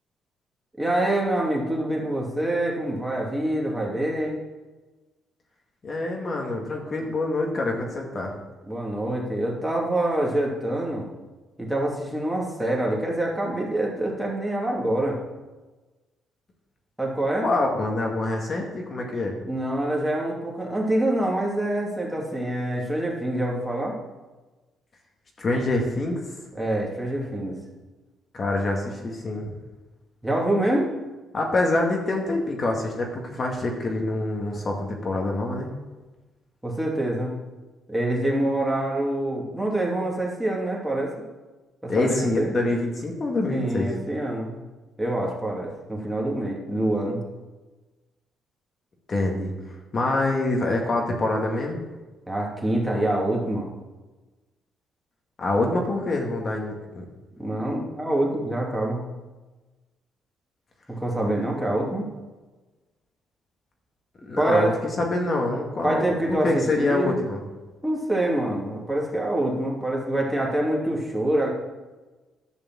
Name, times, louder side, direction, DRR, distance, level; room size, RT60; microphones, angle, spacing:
voice 1, 0.8-4.4 8.7-11.1 11.6-15.2 17.0-17.5 19.5-24.0 26.5-27.6 30.2-30.9 36.6-37.4 37.9-41.1 41.8-42.5 43.5-44.6 45.0-47.2 52.3-53.7 57.4-59.0 60.9-62.1 64.4-64.7 65.8-67.2 67.8-71.5, right 1 dB, 5° right, -2 dB, 2.6 m, -26 dB
voice 2, 5.8-8.4 17.4-19.3 25.4-26.2 28.3-29.5 31.3-35.7 41.9-43.9 49.1-51.8 55.4-57.0 61.7-62.0 64.2-64.7 65.0-67.4, left 2 dB, 40° left, 0 dB, 1.9 m, -26 dB
11.5 x 5.1 x 7.5 m, 1.2 s
cardioid pair, 90°, 0 cm